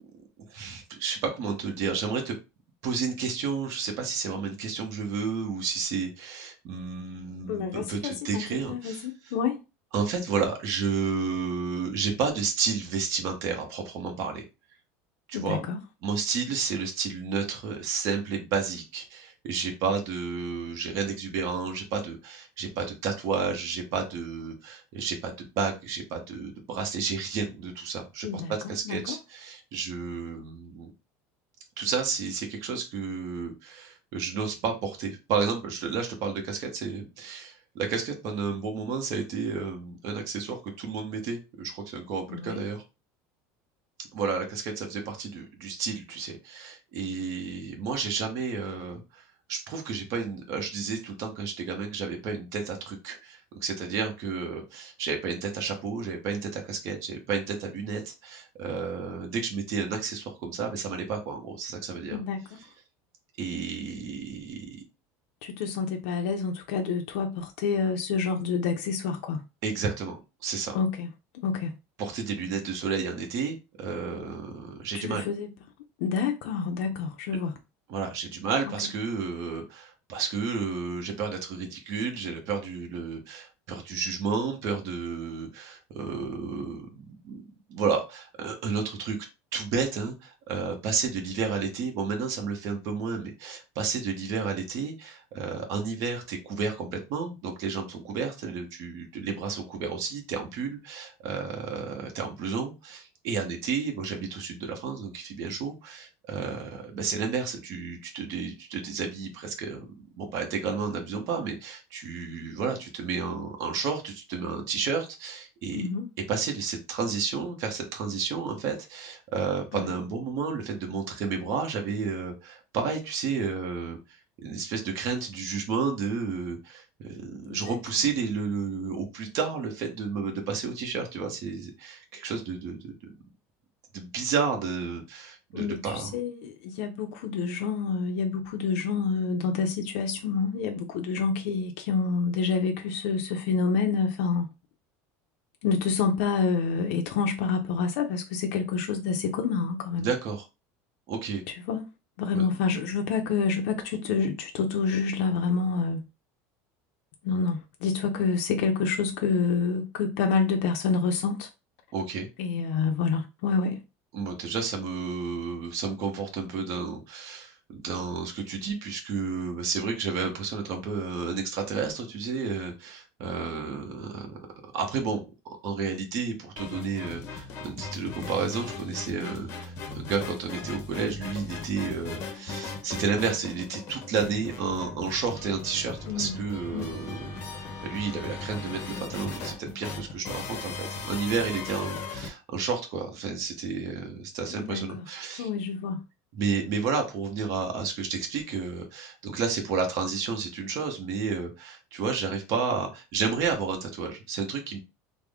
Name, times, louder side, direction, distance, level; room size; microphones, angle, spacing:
voice 1, 0.5-2.3 2.8-9.3 9.9-14.4 15.3-15.7 16.0-30.9 31.8-42.8 44.1-49.2 49.5-62.2 62.6-62.7 63.4-64.8 69.6-70.7 72.0-75.3 77.9-87.4 87.7-89.2 89.5-109.9 110.2-115.9 116.3-132.8 133.9-136.1 150.0-150.4 151.1-151.4 152.3-152.5 161.9-162.3 164.1-174.4 174.6-187.3 187.8-195.5 196.3-204.8, right 5 dB, 50° right, 0.8 m, -31 dB
voice 2, 7.5-8.4 8.7-9.6 15.3-15.8 28.2-28.5 28.9-29.2 42.3-42.6 62.1-62.4 65.4-69.4 70.7-71.1 71.4-71.7 74.9-75.5 76.0-77.5 115.7-116.1 119.7-119.8 127.5-127.8 135.5-144.5 145.6-150.1 151.5-151.8 152.2-156.0 157.2-161.5 162.4-163.8 186.1-186.4 186.7-187.0 194.5-195.0 195.4-196.0, left 5 dB, 80° left, 0.5 m, -28 dB
sound 1, 176.6-192.3, left 4 dB, 40° left, 0.6 m, -38 dB
3.5 x 2.0 x 3.4 m
cardioid pair, 160°, 7 cm